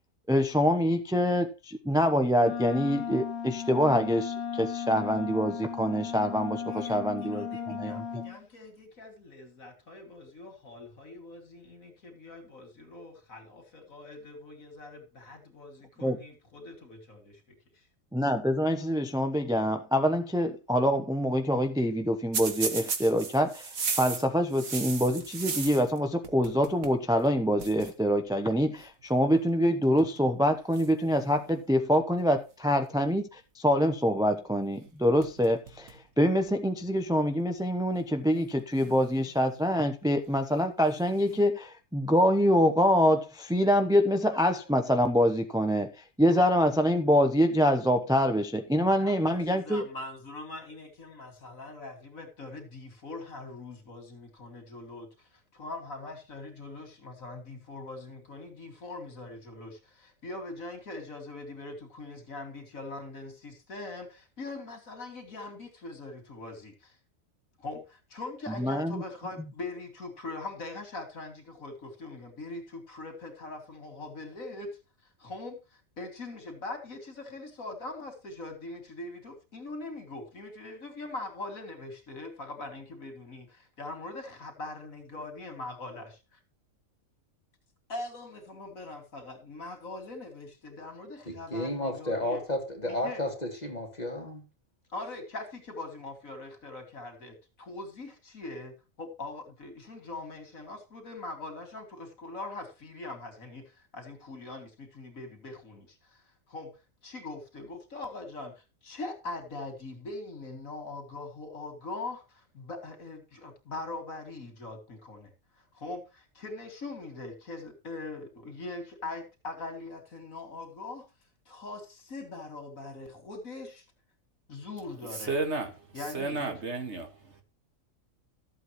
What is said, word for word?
شما میگی که نباید، یعنی اشتباه اگه کسی شهروندی بازی کنه، شهروند باشه بخواد شهروندی بازی کنه. میگم که یکی از لذت‌های بازی و حال‌های بازی اینه که بیای بازی رو خلاف قاعده و یه ذره بد بازی کنی، خودتو به چالش بکشی. نه بذار من چیزی به شما بگم. اولا که حالا اون موقعی که آقای دیویدوف این بازی رو اختراع کرد، فلسفه‌اش واسه این بازی چیز دیگه، مثلا واسه قضات و وکلا این بازی رو اختراع کرد. یعنی شما بتونی بیای درست صحبت کنی، بتونی از حق دفاع کنی و ترتمیز سالم صحبت کنی. درسته؟ ببین مثل این چیزی که شما میگی، مثل این میمونه که بگی که توی بازی شطرنج به مثلا قشنگه که گاهی اوقات فیلم بیاد مثل اسب مثلا بازی کنه، یه ذره مثلا این بازی جذاب‌تر بشه. اینو من نه من میگم که منظورم من اینه که مثلا رقیبت داره دی فور هر روز بازی میکنه جلوت، تو هم همش داری جلوش مثلا دی فور بازی میکنی، دی فور میذاری جلوش. بیا به جای اینکه اجازه بدی بره تو کوینز گمبیت یا لندن سیستم، بیا مثلا یه گمبیت بذاری تو بازی. خب چون که اگر من... تو بخوای بری تو پر هم دقیقا شطرنجی که خودت گفتی میگم، بری تو پرپ طرف مقابلت، خب چیز میشه. بعد یه چیز خیلی ساده هم هستش، شاید دیمیتری دیویدوف اینو نمیگفت. دیمیتری دیویدوف یه مقاله نوشته، فقط برای اینکه بدونی، در مورد خبرنگاری مقالش. الان میخوام برم فقط مقاله نوشته در مورد خبرنگاری. Game of the Art of the, the Art of the چی مافیا؟ آره، کسی که بازی مافیا رو اختراع کرده. توضیح چیه؟ خب ایشون جامعه شناس بوده، مقاله‌اش هم تو اسکولار هست، فیری هم هست، یعنی از این پولیا نیست، میتونی ببی بخونیش. خب چی گفته؟ گفته آقا جان چه عددی بین ناآگاه و آگاه برابری ایجاد میکنه. خب که نشون میده که یک اقلیت ناآگاه تا سه برابر خودش زور داره. سه نه یعنی سه نه بینیا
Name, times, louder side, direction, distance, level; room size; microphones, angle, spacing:
voice 1, 0.3-8.2 16.0-16.2 18.1-45.9 46.2-49.8 68.6-69.0, equal, 5° right, 0.7 m, -25 dB
Wind instrument woodwind instrument, 2.4-8.4, left 8 dB, 55° left, 1.0 m, -35 dB
voice 2, 6.7-17.8 48.8-67.0 67.6-74.8 75.2-86.1 87.9-92.4 92.8-93.2 94.9-106.7 107.0-121.1 121.5-123.9 124.5-125.4 125.9-126.5, left 2 dB, 80° left, 2.9 m, -42 dB
sound 1, 22.3-26.0 26.2-27.0 27.3-27.4 27.6-27.9 28.8-29.1 29.8-30.2 30.7-31.8 34.8-34.9 35.2-36.0 36.5-36.6 37.5-37.6 38.7-39.6 40.8-41.4, right 5 dB, 80° right, 2.0 m, -36 dB
voice 3, 91.3-94.4, left 1 dB, 30° left, 2.6 m, -32 dB
voice 4, 125.0-127.4, right 3 dB, 55° right, 2.1 m, -33 dB
13.5 x 8.3 x 3.1 m
omnidirectional pair, 1.4 m